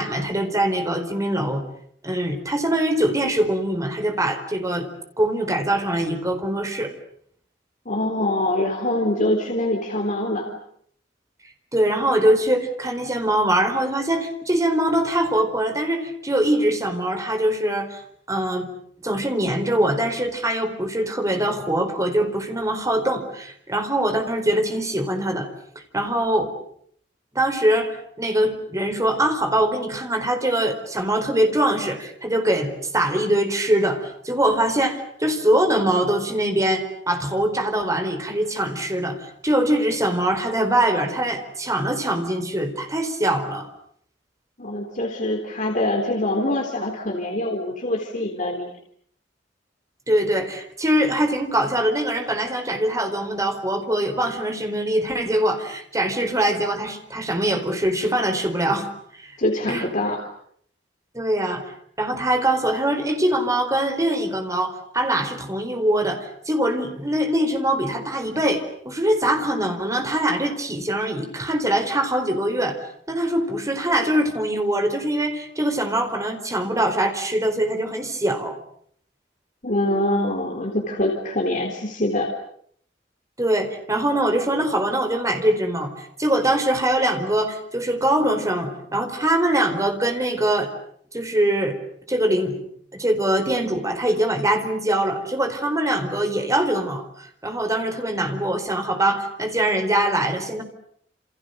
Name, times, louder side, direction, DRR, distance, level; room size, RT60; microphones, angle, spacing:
voice 1, 0.0-1.6 2.0-4.9 5.2-6.9 11.7-18.0 18.3-18.7 19.0-25.5 25.9-26.5 27.3-39.2 39.4-43.7 50.1-58.9 59.2-59.3 59.7-59.9 61.1-61.6 62.0-72.8 73.1-78.6 83.4-90.7 91.1-91.8 92.1-92.6 92.9-100.6, right 1 dB, 20° right, 6 dB, 4.3 m, -23 dB
voice 2, 7.9-10.6 44.6-48.7 59.4-60.3 79.6-82.3, left 1 dB, 45° left, 2 dB, 3.6 m, -24 dB
29.5 x 29.0 x 6.7 m, 0.64 s
head